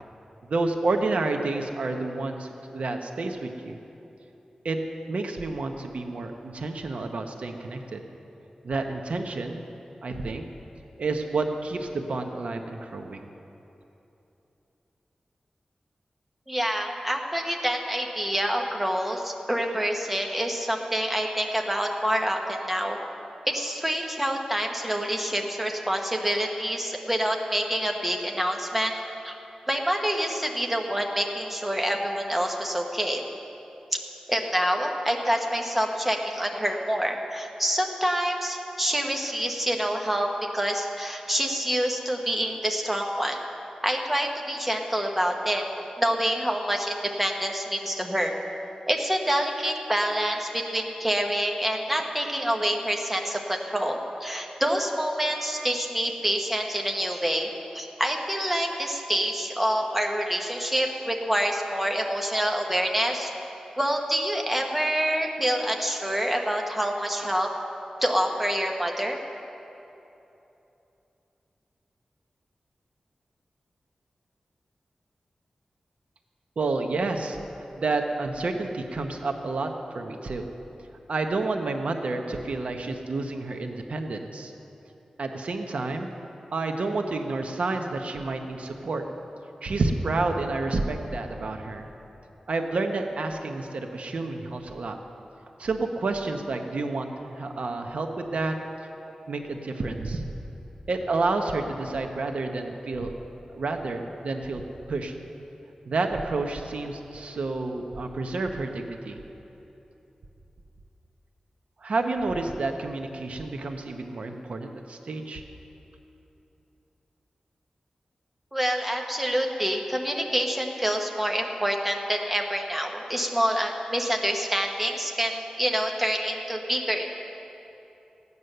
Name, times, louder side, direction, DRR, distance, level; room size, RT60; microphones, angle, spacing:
voice 1, 0.5-3.8 4.6-4.8 5.1-8.0 8.6-9.6 10.0-10.4 11.0-13.3 76.6-77.4 77.8-79.7 79.9-80.4 81.1-84.5 85.2-86.1 86.5-89.0 89.6-91.9 92.5-95.0 95.6-98.5 99.3-100.3 100.9-103.1 103.5-104.6 104.9-105.1 105.9-109.2 111.8-115.4, right 3 dB, 75° right, 4 dB, 0.9 m, -29 dB
voice 2, 16.5-23.0 23.5-28.9 29.2-29.3 29.7-33.2 33.9-34.0 34.3-40.3 40.5-43.4 43.8-45.7 46.0-48.3 48.9-57.5 57.7-63.3 63.8-67.5 68.0-69.2 118.5-127.0, equal, 5° right, 1 dB, 1.2 m, -27 dB
15.5 x 9.6 x 6.7 m, 3.0 s
wide cardioid pair, 120°, 2 cm